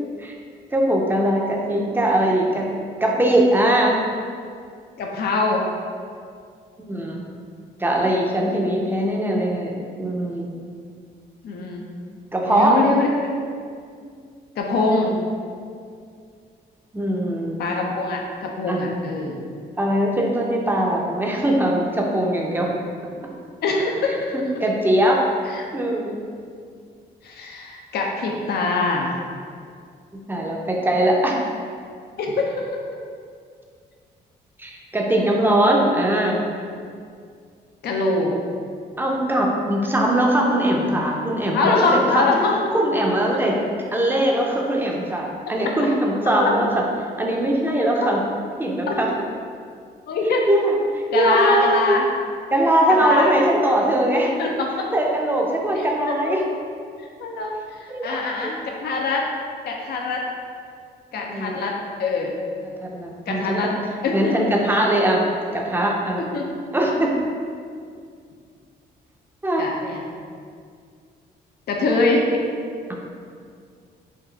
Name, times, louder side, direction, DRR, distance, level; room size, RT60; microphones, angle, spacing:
voice 1, 0.7-2.7 3.0-4.0 6.8-7.3 7.8-10.5 12.3-12.8 16.9-17.6 18.6-19.2 19.8-22.7 24.1-25.2 25.7-26.2 30.3-31.4 34.6-36.4 39.0-42.3 42.7-43.6 43.9-46.8 47.2-48.2 48.6-49.1 50.4-52.0 52.5-54.3 54.9-56.4 57.9-58.5 61.2-61.6 62.8-63.6 64.1-65.2 65.5-66.3 66.7-67.1 69.4-69.7 72.9-73.0, right 1 dB, 10° right, -1 dB, 0.5 m, -21 dB
voice 2, 5.0-5.6 11.4-11.8 12.5-13.3 14.6-15.2 17.6-19.4 23.6-24.3 25.5-25.7 27.2-29.2 32.2-32.6 37.8-38.3 41.5-42.5 46.4-46.5 48.0-48.1 48.9-49.0 50.1-50.5 51.1-52.0 52.9-53.3 54.4-54.9 55.7-56.4 57.0-59.3 59.7-60.2 61.1-61.7 62.0-62.3 63.3-63.7 64.0-64.3 66.3-66.5 69.6-70.1 71.7-72.3, left 3 dB, 55° left, 0 dB, 0.4 m, -23 dB
3.8 x 2.3 x 2.3 m, 2.2 s
supercardioid pair, 60°, 20 cm